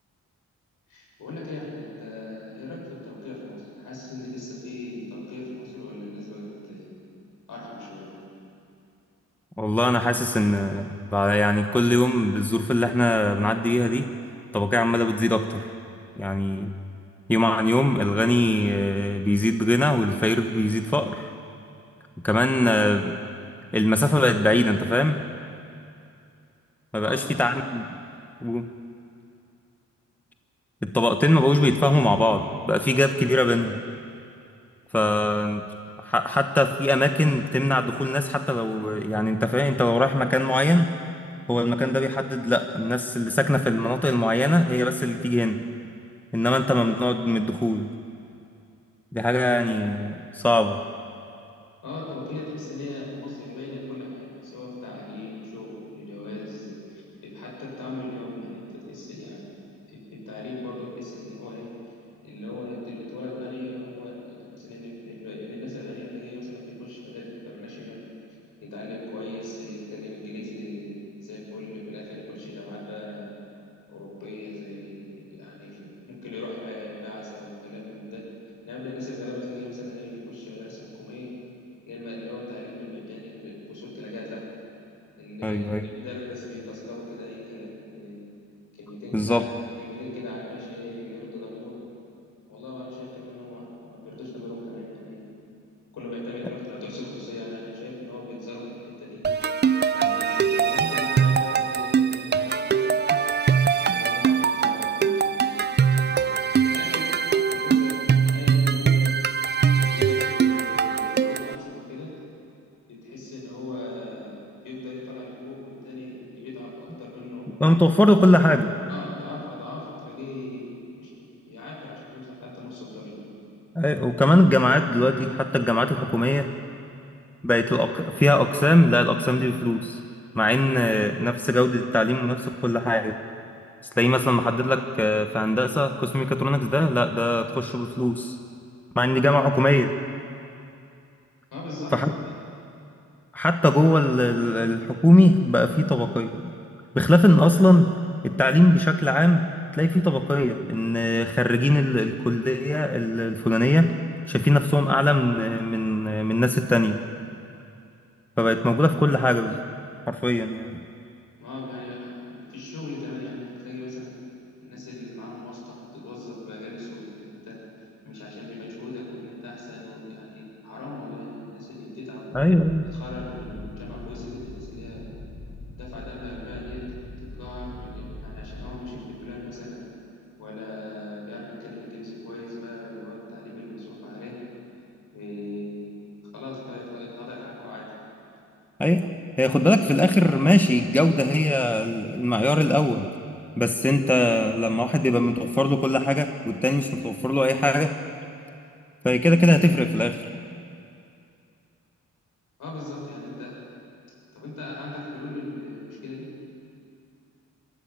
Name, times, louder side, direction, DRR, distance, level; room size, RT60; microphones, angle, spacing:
voice 1, 0.9-6.9 7.5-8.1 27.0-27.5 51.8-59.5 60.3-61.7 62.2-68.0 68.6-73.3 73.9-78.2 78.7-81.4 81.9-84.6 85.2-88.2 88.8-91.7 92.5-95.2 95.9-99.6 99.9-102.9 103.7-106.3 106.6-107.1 107.5-112.1 112.9-117.5 118.6-120.7 121.0-121.1 121.5-123.2 141.5-142.1 161.4-164.1 164.6-167.6 168.0-172.4 172.9-175.1 175.7-176.9 177.2-179.8 180.4-184.4 185.1-185.9 186.3-187.9 202.6-203.6 204.3-206.2, left 2 dB, 75° left, -3 dB, 7.4 m, -38 dB
voice 2, 9.6-14.1 14.5-15.7 16.2-16.7 17.3-21.3 22.2-23.1 23.7-25.2 26.9-27.9 28.4-28.6 30.8-33.8 34.9-35.6 36.0-40.9 41.5-45.6 46.3-47.9 49.1-50.8 85.4-85.8 89.1-89.4 117.6-118.7 123.7-126.5 127.4-130.0 130.3-133.2 134.0-138.4 138.9-139.9 141.9-142.1 143.3-146.4 146.9-147.9 148.2-149.4 149.7-153.9 154.3-157.0 158.4-159.6 160.1-160.8 172.3-172.9 188.8-189.1 189.4-193.1 193.6-197.9 199.0-200.2, left 1 dB, 5° left, 6 dB, 1.1 m, -21 dB
sound 1, 99.2-111.5, right 7 dB, 35° right, 0.6 m, -22 dB
sound 2, 172.3-178.8, left 2 dB, 55° left, 3.7 m, -41 dB
22.0 x 13.5 x 9.2 m, 2.6 s
cardioid pair, 85°, 31 cm